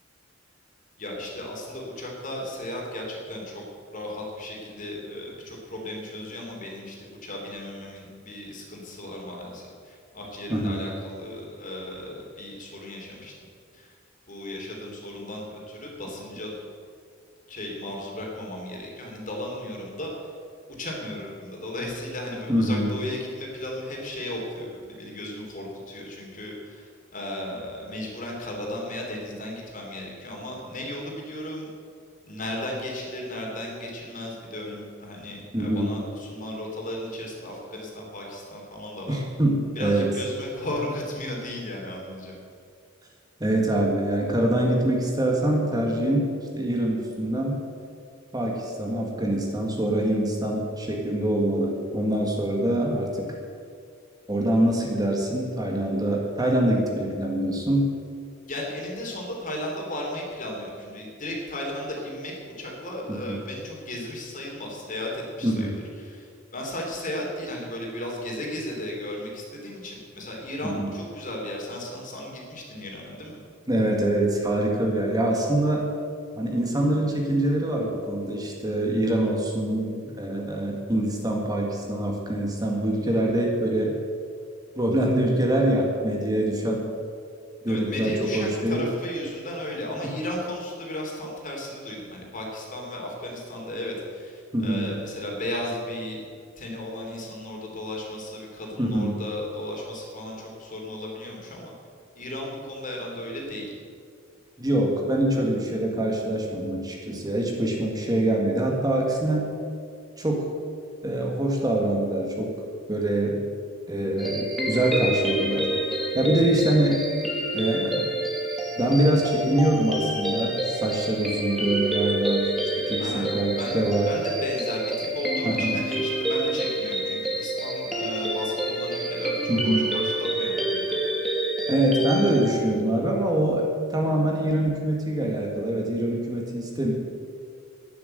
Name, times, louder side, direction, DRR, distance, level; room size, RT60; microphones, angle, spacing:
voice 1, 1.0-3.6 3.9-13.3 13.7-13.9 14.3-16.5 17.5-20.1 20.8-31.7 32.3-39.2 39.7-42.4 58.5-73.4 87.7-96.2 96.6-101.7 102.1-103.7 123.0-123.8 124.1-131.0, left 1 dB, 40° left, -1 dB, 3.3 m, -35 dB
voice 2, 10.5-10.8 22.5-22.9 35.5-35.9 39.1-40.1 43.4-46.3 46.6-47.6 48.3-53.3 54.3-57.9 63.1-63.4 65.4-65.8 70.6-70.9 73.7-75.9 76.4-83.9 84.8-86.9 87.6-88.8 94.5-94.9 98.8-99.2 104.6-109.5 110.2-110.5 111.0-112.5 112.9-113.4 113.9-115.7 116.1-117.0 117.5-118.1 118.8-122.5 122.8-124.1 125.4-125.8 129.5-129.9 131.7-133.6 133.9-136.9, right 1 dB, 20° right, 0 dB, 1.8 m, -24 dB
sound 1, 114.2-132.5, right 1 dB, ahead, 1.9 m, -28 dB
11.5 x 10.5 x 7.9 m, 2.2 s
head